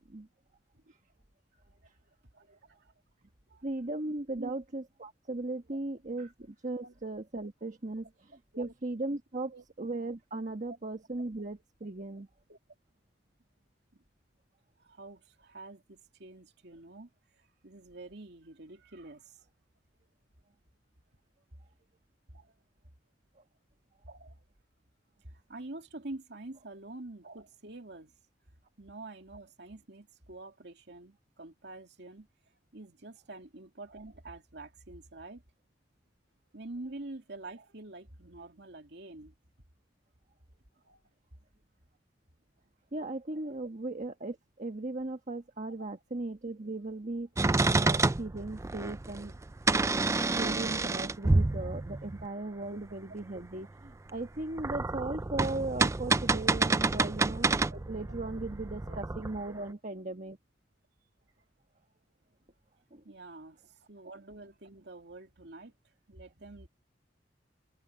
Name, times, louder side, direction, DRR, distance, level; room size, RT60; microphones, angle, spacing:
voice 1, 2.3-2.9 3.5-3.6 4.4-4.6 6.8-6.9 8.5-8.7 9.5-9.6 12.5-12.6 13.9-14.0 14.8-19.4 22.3-22.5 24.0-24.4 25.2-28.1 28.8-32.3 32.7-35.4 36.5-39.3 40.8-41.0 57.7-58.2 58.8-59.0 63.0-65.7 66.1-66.7, right 2 dB, 65° right, 2.7 m, -47 dB
voice 2, 3.6-12.3 23.3-23.4 42.9-47.3 47.8-49.4 50.1-57.5 57.9-60.4 62.9-63.0, right 2 dB, 45° right, 1.3 m, -37 dB
sound 1, 47.4-52.3 54.3-59.4, right 3 dB, 15° right, 0.4 m, -28 dB
open air
head